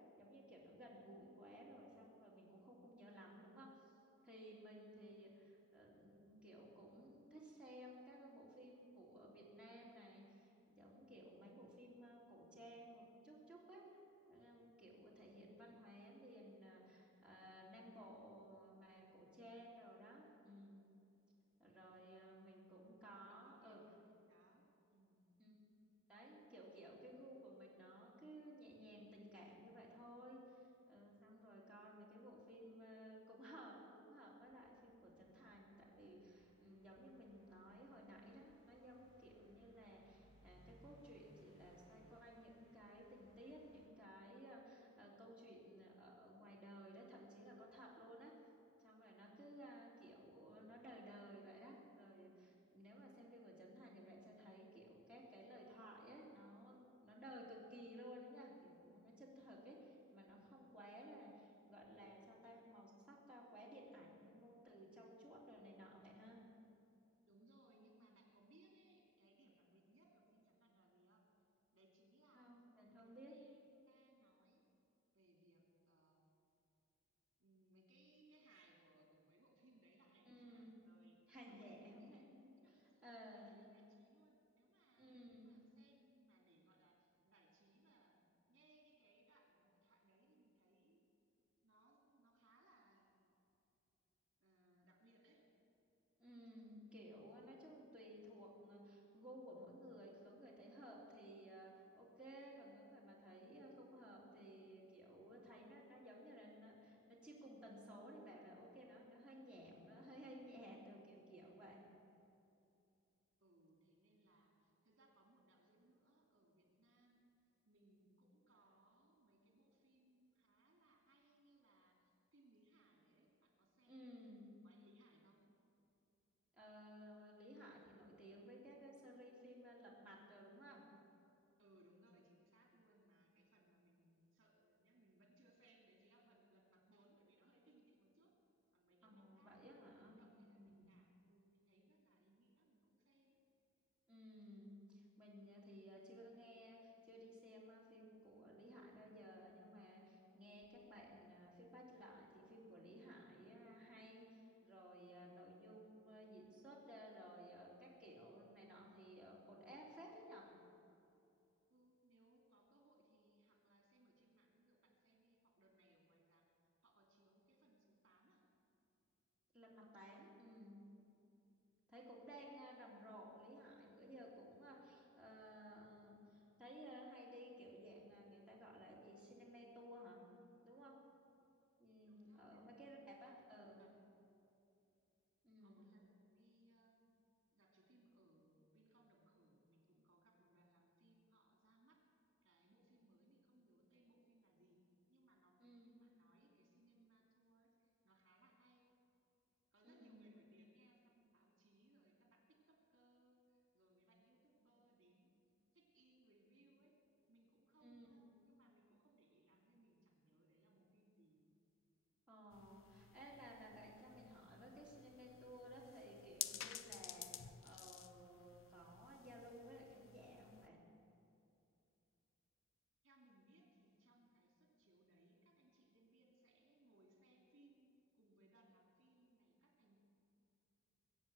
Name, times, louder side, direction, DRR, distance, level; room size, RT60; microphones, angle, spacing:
voice 1, 0.1-3.7 4.2-13.8 14.3-20.8 21.6-23.8 25.4-25.5 26.1-30.4 30.9-48.3 48.8-66.4 72.3-73.3 80.2-80.8 81.3-82.8 83.0-83.6 85.0-85.5 96.2-111.8 123.9-124.5 126.5-130.8 139.0-140.9 144.1-160.6 169.5-170.8 171.9-180.2 180.6-181.0 181.8-183.9 185.4-185.9 195.6-196.0 199.8-200.3 207.8-208.2 212.3-220.8, equal, 5° right, -6 dB, 3.2 m, -58 dB
voice 2, 5.0-5.4 21.9-22.2 23.3-24.0 24.3-24.7 24.9-25.2 67.2-71.3 71.7-72.5 72.8-74.6 75.1-76.2 77.4-81.2 81.5-82.3 82.5-91.0 91.6-93.3 94.4-95.4 113.4-124.1 124.6-125.4 131.6-138.3 138.7-143.4 161.7-166.5 166.8-168.4 182.0-182.8 183.2-183.4 183.8-183.9 185.6-187.2 187.5-192.0 192.4-194.8 195.1-198.9 199.7-205.3 205.7-206.9 207.3-211.4 223.0-230.0, right 2 dB, 65° right, 0 dB, 2.7 m, -72 dB
sound 1, 34.4-43.9, equal, 35° left, 3.2 m, -71 dB
sound 2, 212.5-220.7, left 10 dB, 75° left, 0.5 m, -53 dB
23.0 x 7.9 x 7.6 m, 2.6 s
head